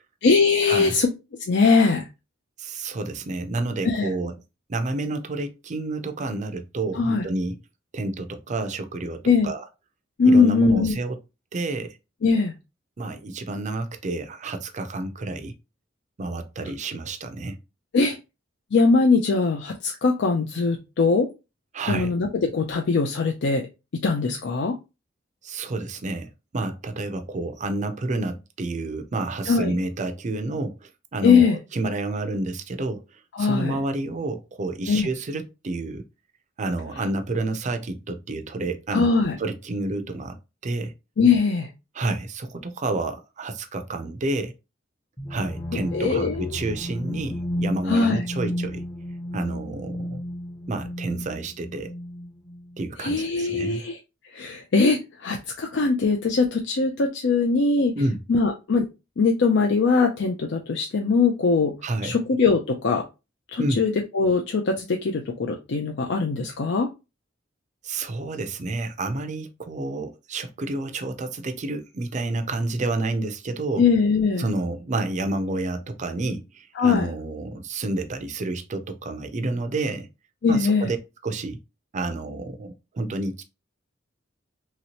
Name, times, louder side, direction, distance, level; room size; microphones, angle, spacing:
voice 1, 0.2-1.1 1.5-2.1 3.8-4.1 6.9-7.2 9.2-9.5 10.2-10.9 12.2-12.6 17.9-18.2 18.7-21.3 21.9-23.7 23.9-24.8 29.5-29.8 31.2-31.6 33.3-33.8 34.9-35.1 38.9-39.4 41.2-41.7 45.9-46.5 47.9-48.2 53.0-54.0 54.3-58.0 58.3-58.9 59.2-61.8 62.0-63.0 63.5-66.9 73.8-74.5 76.8-77.1 80.4-80.9, left 4 dB, 65° left, 0.5 m, -21 dB
voice 2, 2.6-4.3 4.7-7.6 7.9-9.6 10.2-11.2 11.5-12.0 13.0-15.5 16.2-17.6 21.7-22.1 25.4-36.0 36.6-39.1 39.4-40.4 40.6-40.9 41.9-44.5 45.3-48.8 49.3-50.2 50.7-51.9 52.8-53.8 57.9-58.2 61.8-62.2 63.6-63.8 67.8-73.8 74.4-80.1 80.5-81.0 81.2-81.6 81.9-83.4, right 2 dB, 40° right, 0.5 m, -29 dB
sound 1, 45.2-52.8, left 1 dB, 15° left, 0.6 m, -33 dB
3.0 x 2.9 x 2.8 m
head